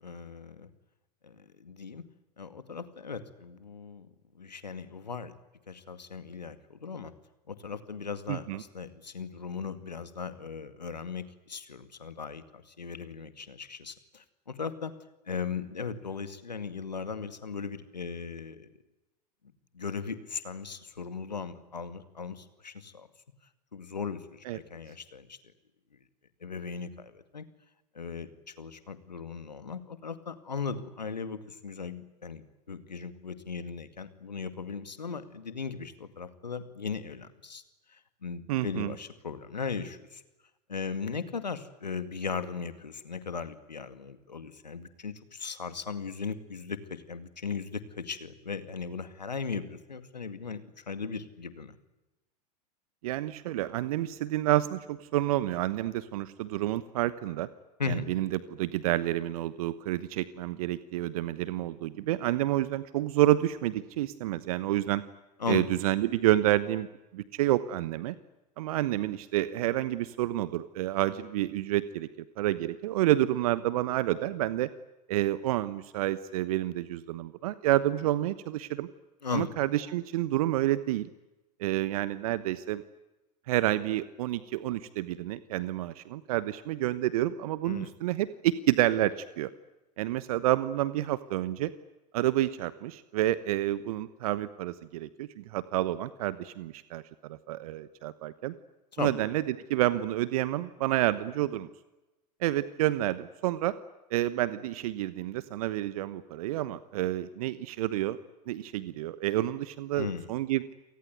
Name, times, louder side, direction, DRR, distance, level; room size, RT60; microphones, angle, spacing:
voice 1, 0.0-0.7 1.2-2.0 2.4-4.1 4.3-5.3 5.7-7.1 7.5-14.9 15.3-18.7 19.7-23.1 23.7-25.4 26.4-27.4 27.9-37.6 37.9-40.2 40.7-51.8 57.8-58.1 65.4-65.7 79.2-79.5 87.7-87.9 98.9-99.1 109.9-110.3, left 5 dB, 85° left, 11 dB, 2.2 m, -37 dB
voice 2, 8.3-8.6 24.5-24.6 38.5-38.9 53.0-57.5 57.9-65.0 65.5-66.9 67.1-68.1 68.6-72.1 72.4-74.7 75.1-78.9 79.3-81.1 81.6-82.8 83.5-89.5 90.0-91.7 92.1-98.5 99.0-101.7 102.4-103.7 104.1-108.2 108.5-110.7, right 14 dB, 60° right, 15 dB, 1.1 m, -29 dB
28.5 x 19.0 x 9.4 m, 1.1 s
hypercardioid pair, 95°, 21 cm